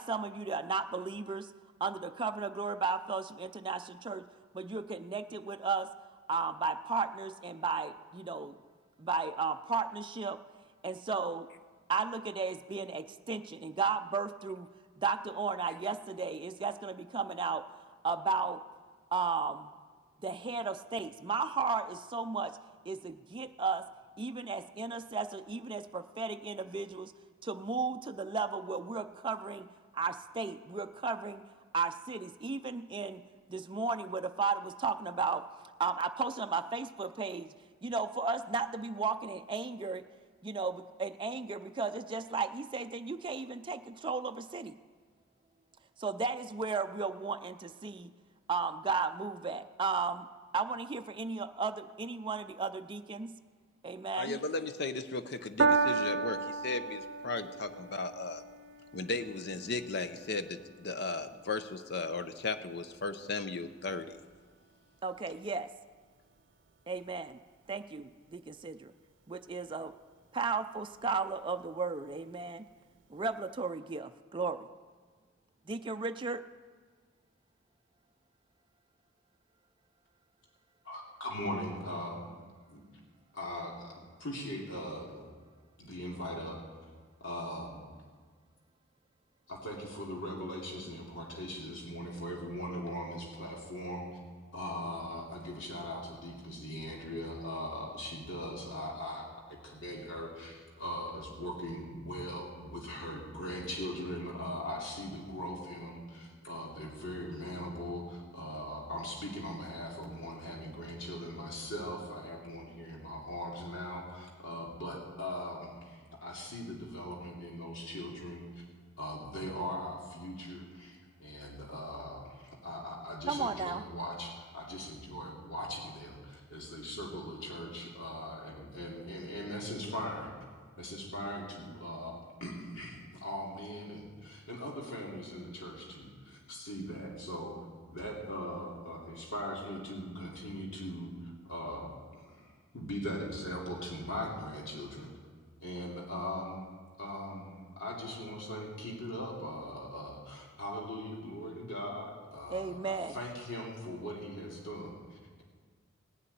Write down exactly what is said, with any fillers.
some of you that are not believers under the Covenant of Glory Bible Fellowship International Church, but you're connected with us um, by partners and by, you know, by uh, partnership. And so I look at it as being an extension. And God birthed through Doctor Orr and I yesterday. It's, that's going to be coming out about um, the head of states. My heart is so much is to get us, even as intercessors, even as prophetic individuals, to move to the level where we're covering our state, we're covering our cities. Even in this morning where the Father was talking about, um, I posted on my Facebook page, you know, for us not to be walking in anger, you know, in anger, because it's just like he says that you can't even take control of a city. So that is where we're wanting to see um, God move at. Um, I want to hear from any other, any one of the other deacons. Amen. Oh, yeah, but let me say this real quick. A deacon says at work, he said we was probably talking about uh, when David was in Ziklag. He said that the uh, verse was, uh, or the chapter was First Samuel thirty. Okay. Yes. Amen. Thank you, Deacon Sidra, which is a powerful scholar of the word. Amen. Revelatory gift. Glory. Deacon Richard. Good morning. Uh, I appreciate uh, the invite up. Uh, I thank you for the revelations and impartations this morning for everyone that were on this platform. Uh, I give a shout out to Deaconess DeAndrea. Uh, she does. I, I, I commend her uh, as working well with her grandchildren. Uh, I see the growth in them. Uh, they're very manageable. Uh, I'm speaking on behalf of one having grandchildren myself. I have one here in my arms now. Uh, but um, I see the development in those children. Uh, they are our future. And uh, I, I just Come on enjoy now. watch. I just enjoy watching them as they circle the church, uh, and, and, and, and that's inspiring. That's inspiring to uh, all men and, and other families in the church to see that. So that uh, uh, inspires me to continue to uh, be that example to my grandchildren. And um, um, I just want to say, keep it up. Uh, uh, hallelujah, glory to God. Uh, Amen. Thank him for what he has done.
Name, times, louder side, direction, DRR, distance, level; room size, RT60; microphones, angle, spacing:
voice 1, 0.0-1.5 1.8-4.3 4.5-5.9 6.3-8.6 9.0-10.4 10.8-11.5 11.9-14.7 15.0-17.6 18.0-18.6 19.1-19.7 20.2-22.6 22.9-23.9 24.2-27.1 27.4-29.7 29.9-31.4 31.7-33.2 33.5-35.5 35.8-37.5 37.8-40.1 40.4-44.8 46.0-48.1 48.5-50.3 50.5-53.4 53.8-54.4 65.0-65.7 66.9-67.4 67.7-68.9 69.3-69.9 70.3-72.7 73.1-74.7 75.7-76.4 123.3-123.8 152.5-153.2, right 4 dB, 25° right, 8 dB, 0.4 m, -34 dB
voice 2, 54.1-58.4 58.9-64.2, left 3 dB, 55° left, 11 dB, 0.7 m, -36 dB
Piano, 55.6-62.2 63.0-63.1, right 4 dB, 70° right, 0.6 m, -34 dB
voice 3, 80.8-82.2 82.7-82.9 83.3-83.9 84.2-85.3 85.8-86.6 87.2-87.8 89.5-94.1 94.5-99.2 99.6-118.6 119.0-130.3 130.8-137.6 137.9-145.1 145.6-146.7 147.0-155.4, equal, 85° left, -2 dB, 2.8 m, -40 dB
18.0 x 6.9 x 9.3 m, 1.6 s
head